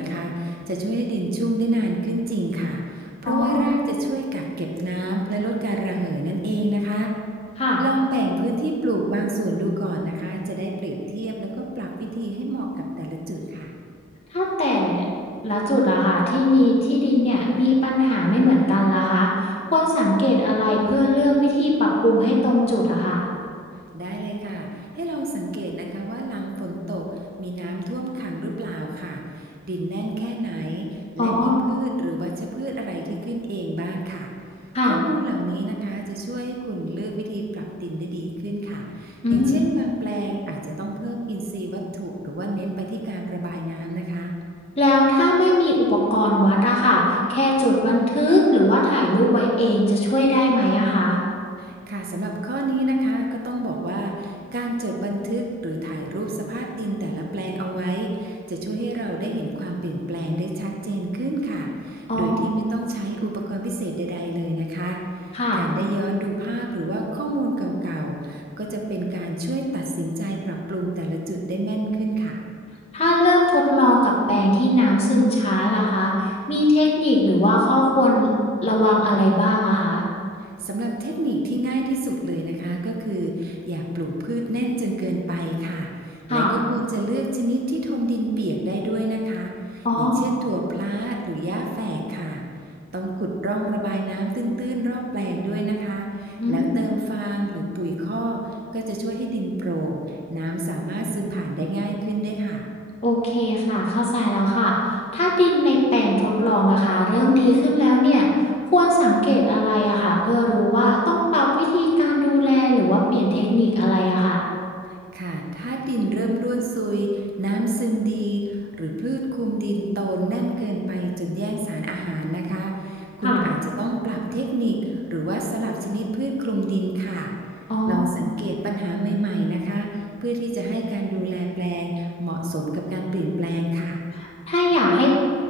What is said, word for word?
นะคะจะช่วยให้ดินชุ่มได้นานขึ้นจริงค่ะเพราะว่ารากจะช่วยกักเก็บน้ำและลดการระเหยนั่นเองนะคะลองแบ่งพื้นที่ปลูกบางส่วนดูก่อนนะคะจะได้เปรียบเทียบแล้วก็ปรับวิธีให้เหมาะกับแต่ละจุดค่ะถ้าแต่ละจุดละค่ะที่มีที่ดินเนี่ยมีปัญหาไม่เหมือนกันละคะควรสังเกตอะไรเพื่อเลือกวิธีปรับปรุงให้ตรงจุดอะค่ะได้เลยค่ะให้เราสังเกตนะคะว่าหลังฝนตกมีน้ำท่วมขังหรือเปล่าค่ะดินแน่นแค่ไหนและมีพืชหรือวัชพืชอะไรที่ขึ้นเองบ้างค่ะข้อมูลเหล่านี้นะคะจะช่วยให้คุณเลือกวิธีปรับดินได้ดีขึ้นค่ะอย่างเช่นบางแปลงอาจจะต้องเพิ่มอินทรีย์วัตถุหรือว่าเน้นไปที่การระบายน้ำนะคะแล้วถ้าไม่มีอุปกรณ์วัดอะค่ะแค่จดบันทึกหรือว่าถ่ายรูปไว้เองจะช่วยได้ไหมอะคะค่ะสำหรับข้อนี้นะคะก็ต้องบอกว่าการจดบันทึกหรือถ่ายรูปสภาพดินแต่ละแปลงเอาไว้จะช่วยให้เราได้เห็นความเปลี่ยนแปลงได้ชัดเจนขึ้นค่ะโดยที่ไม่ต้องใช้อุปกรณ์พิเศษใดๆเลยนะคะการได้ย้อนดูภาพหรือว่าข้อมูลเก่าๆก็จะเป็นการช่วยตัดสินใจปรับปรุงแต่ละจุดได้แม่นขึ้นค่ะถ้าเริ่มทดลองกับแปลงที่น้ำซึมช้าล่ะคะมีเทคนิคหรือว่าข้อควรระวังอะไรบ้างคะสำหรับเทคนิคที่ง่ายที่สุดเลยนะคะก็คืออย่าปลูกพืชแน่นจนเกินไปค่ะและก็ควรจะเลือกชนิดที่ทนดินเปียกได้ด้วยนะคะอย่างเช่นถั่วพลาหรือหญ้าแฝกค่ะต้องขุดร่องระบายน้ำตื้นๆรอบแปลงด้วยนะคะแล้วเติมฟางหรือปุ๋ยคอกก็จะช่วยให้ดินโปร่งน้ำสามารถซึมผ่านได้ง่ายขึ้นด้วยค่ะโอเคค่ะเข้าใจแล้วค่ะถ้าดินในแปลงทดลองนะคะเริ่มดีขึ้นแล้วเนี่ยควรสังเกตอะไรอะค่ะเพื่อรู้ว่าต้องปรับวิธีการดูแลหรือว่าเปลี่ยนเทคนิคอะไรอะค่ะค่ะถ้าดินเริ่มร่วนซุยน้ำซึมดีหรือพืชคุมดินโตแน่นเกินไปจนแย่งสารอาหารนะคะคุณอาจจะต้องปรับเทคนิคหรือว่าสลับชนิดพืชคลุมดินค่ะลองสังเกตปัญหาใหม่ๆนะคะเพื่อที่จะให้การดูแลแปลงเหมาะสมกับการเปลี่ยนแปลงค่ะถ้าอยากให้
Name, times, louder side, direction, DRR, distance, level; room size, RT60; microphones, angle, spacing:
voice 1, 0.0-7.1 7.8-12.7 13.0-13.7 23.9-24.7 25.0-27.1 27.4-29.2 29.6-30.9 31.1-34.3 34.8-44.3 51.6-65.0 65.5-72.4 80.7-92.4 92.9-98.4 98.7-100.0 100.3-102.7 115.1-118.4 118.8-127.3 127.9-134.0, right 1 dB, 55° right, 1 dB, 0.8 m, -27 dB
voice 2, 3.2-3.6 7.6-7.8 14.3-15.1 15.4-23.3 31.2-31.6 34.7-35.0 39.2-39.6 44.8-51.2 62.1-62.4 65.3-65.6 72.9-78.3 78.6-80.0 86.3-86.5 89.8-90.2 96.4-96.7 103.0-104.7 105.1-108.3 108.7-114.4 123.2-123.4 127.7-128.1 134.1-135.1, left 1 dB, 35° left, -2 dB, 1.3 m, -19 dB
7.8 x 4.5 x 6.1 m, 2.2 s
head